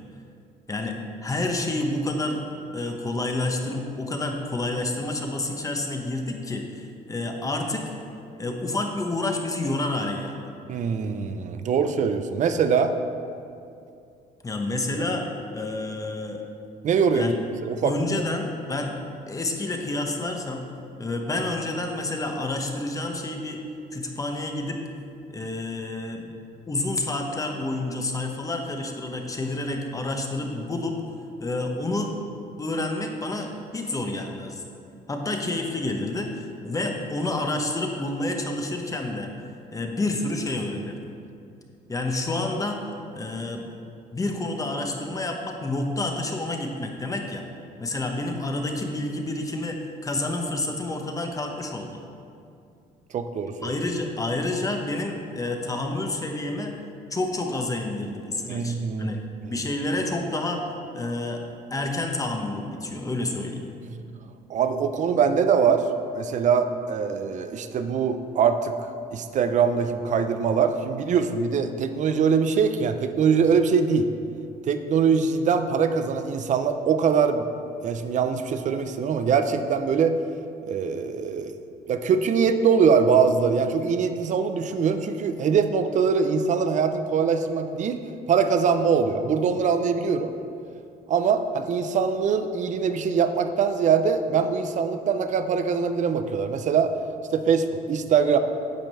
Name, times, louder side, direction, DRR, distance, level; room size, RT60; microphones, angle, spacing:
voice 1, 0.7-2.4 2.7-7.9 8.4-10.5 14.4-16.4 17.1-17.4 17.8-18.9 19.3-20.7 21.0-23.6 23.9-24.8 25.3-26.3 26.7-31.0 31.4-32.1 32.6-34.6 35.1-39.3 39.7-41.0 41.9-42.8 43.1-43.7 44.1-47.5 47.8-52.0 53.6-56.8 57.1-59.2 59.5-60.6 60.9-61.4 61.7-63.6, left 2 dB, 20° left, 3 dB, 1.0 m, -29 dB
voice 2, 10.7-12.9 16.8-17.3 17.6-17.9 53.1-53.7 58.5-59.1 63.9-64.0 64.5-65.9 66.1-74.1 74.6-77.4 77.8-80.2 80.6-81.5 81.9-88.0 88.3-90.3 91.1-96.9 97.3-98.4, right 6 dB, 45° right, 8 dB, 0.6 m, -23 dB
9.2 x 5.1 x 5.5 m, 2.5 s
cardioid pair, 110°, 17 cm